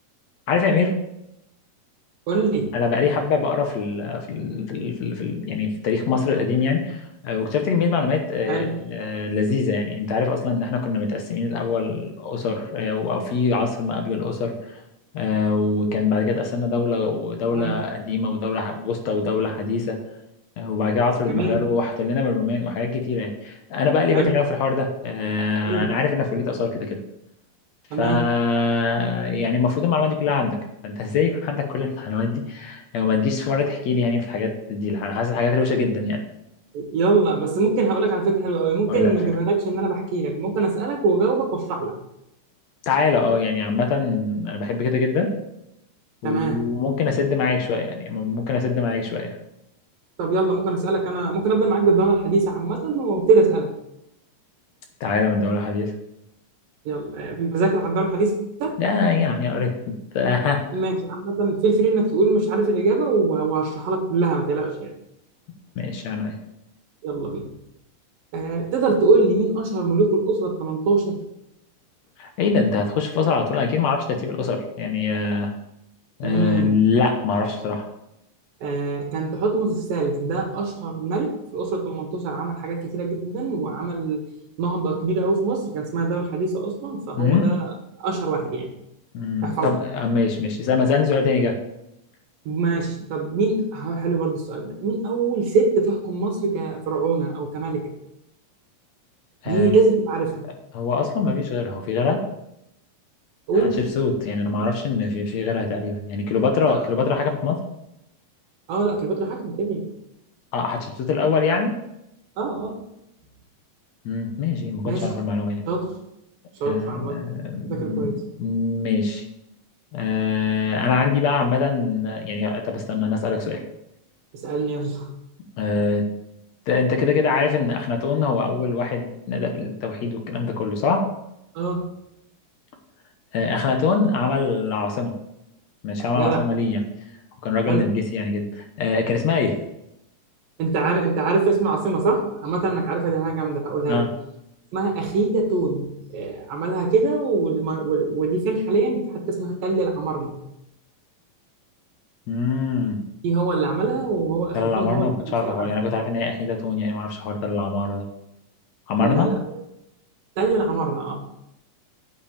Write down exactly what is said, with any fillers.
عارف يا امير، قول لي. انا بقالي حبه بقرا في ال في ال في ال في, ال في ال يعني في تاريخ مصر القديم يعني. آه، واكتشفت كميه معلومات آه، حلو. آه، لذيذه. يعني انت عارف اصلا ان احنا كنا متقسمين الاول اسر، آه، او في عصر ما قبل الاسر. آه، وكان بعد كده اتقسمنا دوله ودوله اه، قديمه ودوله ح- وسطى ودوله حديثه. آه، وبعد كده عصر جميل. المغل واحتلنا بالرومان وحاجات كتيره يعني. انا بقى ليه حلو. بكلمك في الحوار ده؟ آه، انا مم. عارف انك في كليه اثار كده كده. ف تمام. يعني المفروض المعلومات دي كلها عندك، فانت ازاي يكون عندك كل المعلومات دي؟ يعني ما تجيش في مره تحكي لي يعني في الحاجات دي، انا حاسس حاجات روشه جدا يعني. يلا، بس ممكن هقول لك على فكره حلوه قوي. اقول ممكن لك ما فكره. اجيبهالكش ان انا بحكي لك، ممكن اسالك واجاوبك واشرح لك. تعالى اه يعني عامه انا بحب كده جدا. تمام. وممكن اسد معاك شويه، يعني ممكن اسد معاك شويه. طب يلا، ممكن اسالك انا، ممكن ابدا معاك بالدوله الحديثه عامه وابتدي اسالك. تعالى من دوله حديثه. يلا، بذاكر على الدوله الحديثه. لا يعني قريت. ماشي، عامه في فري انك تقول مش عارف الاجابه وه- وهشرحها لك كلها، ما تقلقش يعني. ماشي انا. يلا بينا. آه، تقدر تقول لي مين اشهر ملوك الاسره ال تمنتاشر؟ ايه ده؟ انت هتخش في اسر على طول؟ اكيد ما اعرفش ترتيب الاسر يعني. آه آه مم. لا ما اعرفش صراحه. آه، كان تحتمس الثالث ده اشهر ملك في الاسره ال تمنتاشر، عمل حاجات كتيره جدا وعمل نهضه كبيره قوي في مصر، كان اسمها الدوله الحديثه اصلا، فهو ده مم؟ اشهر واحد يعني. مم. طب احفظها. آه، ماشي ماشي، زي ما زال سؤال تاني جه. ماشي. طب مين، حلو برضه السؤال ده، مين اول ست تحكم مصر كفرعونه او كملكه؟ دي آه، لازم تبقى عارفها. هو اصلا ما فيش غيرها، هو في غيرها؟ قول. حتشبسوت. يعني انا ما اعرفش ان في في غيرها تقريبا. يعني كليوباترا، كليوباترا حاجه في مصر. اه لا، كليوباترا حكمت يا ابني. اه حتشبسوت الاول يعني. اه اه. مم، ماشي، ما كنتش اعرف ماشي. المعلومه دي. شاطر. شاطر عامه. آه، ذاكر كويس. ماشي. آه، انا عندي بقى عامه. يعني طب استنى انا اسالك سؤال. اسالني يلا. آه، ت- انت كده كده عارف ان اخناتون هو اول واحد ندى بالتوحيد والكلام ده كله، صح؟ اه. آه، اخناتون عمل عاصمه. مش عمل عاصمه جدع. ليه يعني. هو كان راجل حلو. نرجسي يعني جدا. آه، كان اسمها ايه؟ انت عارف انت عارف اسم العاصمه صح؟ عامه انك عارفها دي حاجه جامده، هقولها لك. اه. اسمها اخيتا تون. آه، عملها كده والم- و- ودي فين حاليا، في حته اسمها تل العمارنه. امم. دي هو اللي عملها، وهو ده اخناتون العمارة هو ما اللي كنتش عارف مسؤول الحوار ده. عنها. انا كنت عارف ان هي اكيد تون يعني، ما اعرفش الحوار ده العمارة ده. لا عمارنا. لا. تل العمارنه اه.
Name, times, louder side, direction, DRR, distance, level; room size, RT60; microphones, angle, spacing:
voice 1, 0.5-1.0 2.7-14.8 15.1-20.0 20.6-27.0 28.0-30.6 30.8-36.2 38.9-39.1 42.8-45.3 46.2-49.3 55.0-55.9 58.8-60.6 65.8-66.4 72.2-75.5 76.2-77.9 87.1-87.5 89.1-91.6 99.4-99.7 100.7-102.2 103.6-103.7 104.0-107.6 110.5-111.7 114.1-115.6 116.7-119.3 119.9-123.6 125.6-126.1 126.7-131.1 133.3-135.1 135.8-136.8 137.4-139.6 143.9-144.1 152.3-153.0 154.5-158.1 158.9-159.3, left 4 dB, 65° left, 4 dB, 1.9 m, -23 dB
voice 2, 2.3-2.7 8.5-8.7 17.5-17.8 21.3-21.6 24.1-24.3 25.6-25.9 27.9-28.3 36.7-41.9 46.2-46.7 50.2-53.7 56.9-58.3 58.6-58.8 60.7-64.9 67.0-67.5 68.3-71.2 76.2-76.8 78.6-84.2 84.6-87.7 88.0-88.7 89.4-89.8 92.5-97.9 99.4-100.4 103.5-103.8 108.7-109.9 112.4-112.8 114.8-115.1 115.7-116.0 116.6-117.2 117.6-118.2 124.3-125.1 131.5-131.8 136.2-136.5 137.7-137.8 140.6-144.1 144.7-150.4 153.2-155.8 159.0-159.4 160.4-161.3, right 3 dB, 85° right, 0 dB, 3.1 m, -23 dB
8.6 x 5.1 x 7.2 m, 0.84 s
omnidirectional pair, 3.9 m